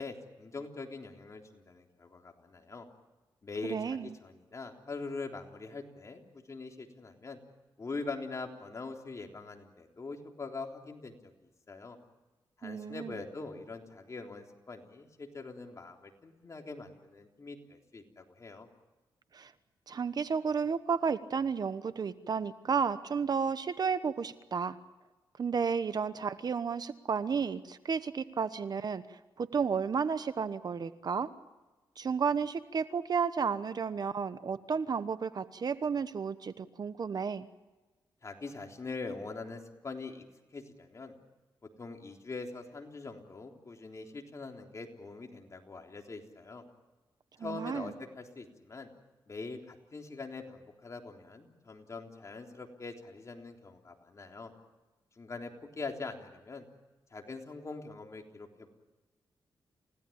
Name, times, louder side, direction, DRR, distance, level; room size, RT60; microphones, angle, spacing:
voice 1, 0.0-2.9 3.4-6.2 6.5-7.4 7.8-11.2 11.7-12.0 12.6-18.7 38.2-40.2 40.5-41.1 41.8-46.6 47.4-48.9 49.3-54.5 55.2-56.7 57.1-58.7, left 3 dB, 35° left, 2 dB, 3.6 m, -43 dB
voice 2, 3.7-4.1 12.6-13.2 19.3-19.5 19.9-24.8 25.4-31.3 32.0-37.5 47.4-47.9, right 6 dB, 50° right, 12 dB, 1.1 m, -32 dB
29.0 x 17.5 x 8.7 m, 1.2 s
cardioid pair, 90°, 8 cm